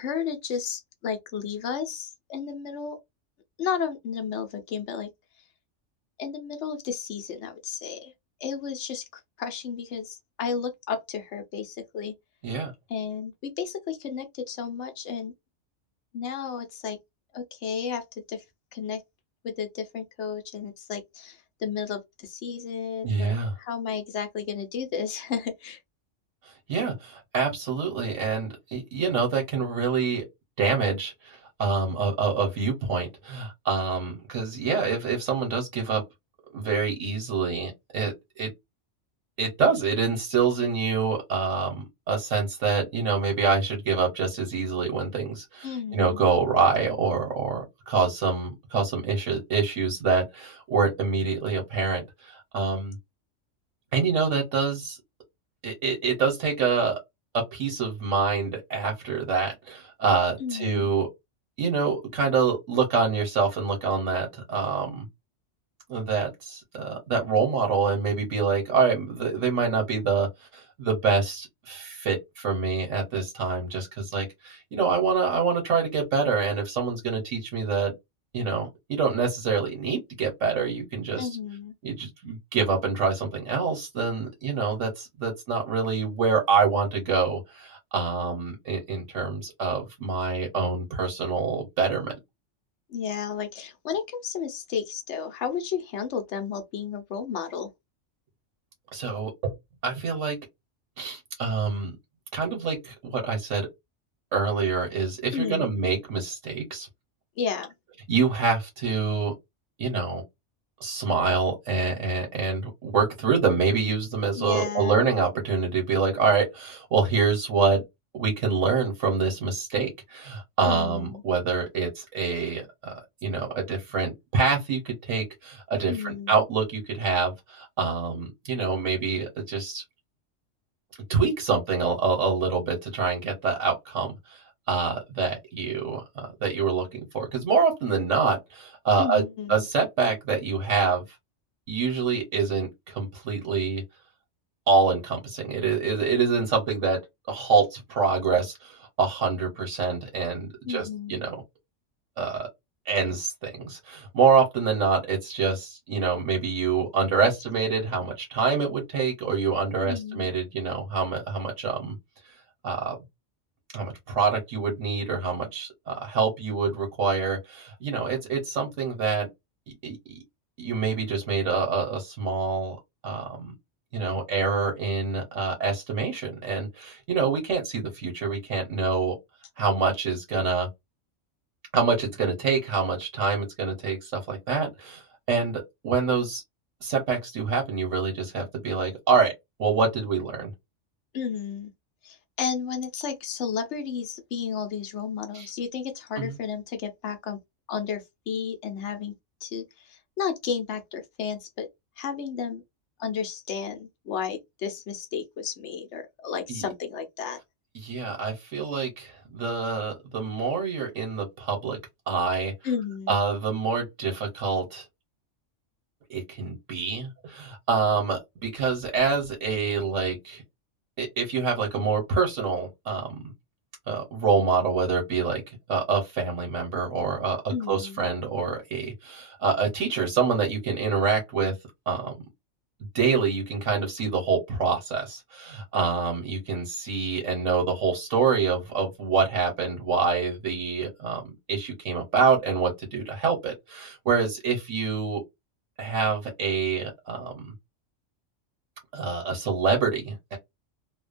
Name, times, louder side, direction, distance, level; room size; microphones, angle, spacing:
voice 1, 0.0-3.0 3.6-5.1 6.2-8.1 8.4-12.1 12.9-15.3 16.1-17.0 17.3-18.4 18.7-19.0 19.4-25.8 45.6-46.3 60.4-60.9 81.2-81.7 92.9-97.7 105.3-105.7 107.4-107.7 114.3-115.1 120.6-121.2 125.9-126.4 139.0-139.7 150.7-151.2 159.8-160.3 191.1-191.7 192.0-197.4 197.7-199.1 199.4-201.7 202.0-202.6 203.0-207.4 212.6-213.1 227.5-228.1, left 7 dB, 70° left, 1.0 m, -32 dB
voice 2, 23.0-23.5 26.7-30.2 30.6-36.0 36.5-38.5 39.4-53.0 53.9-55.0 55.6-57.0 57.3-61.1 61.6-65.1 65.9-70.3 70.5-78.0 78.3-81.4 81.8-92.1 98.9-99.5 99.8-100.4 101.0-101.9 102.3-103.7 104.3-106.9 108.1-109.3 109.8-110.2 110.8-117.8 118.1-122.9 123.2-129.8 131.1-139.2 139.5-141.0 141.7-143.8 144.7-147.0 147.3-151.4 152.2-152.5 152.8-162.0 162.6-162.9 163.7-169.3 169.7-170.0 170.6-172.8 173.0-173.5 173.9-179.1 179.6-180.7 181.7-185.0 185.3-186.4 186.8-189.3 189.6-190.5 195.3-195.5 196.2-196.3 206.5-206.7 207.8-211.8 212.1-212.5 213.1-214.8 216.1-220.4 221.0-223.2 223.9-231.5 231.9-232.1 232.9-245.2 245.8-247.5 248.9-250.4, right 5 dB, 85° right, 1.3 m, -26 dB
2.7 x 2.2 x 2.5 m
omnidirectional pair, 1.3 m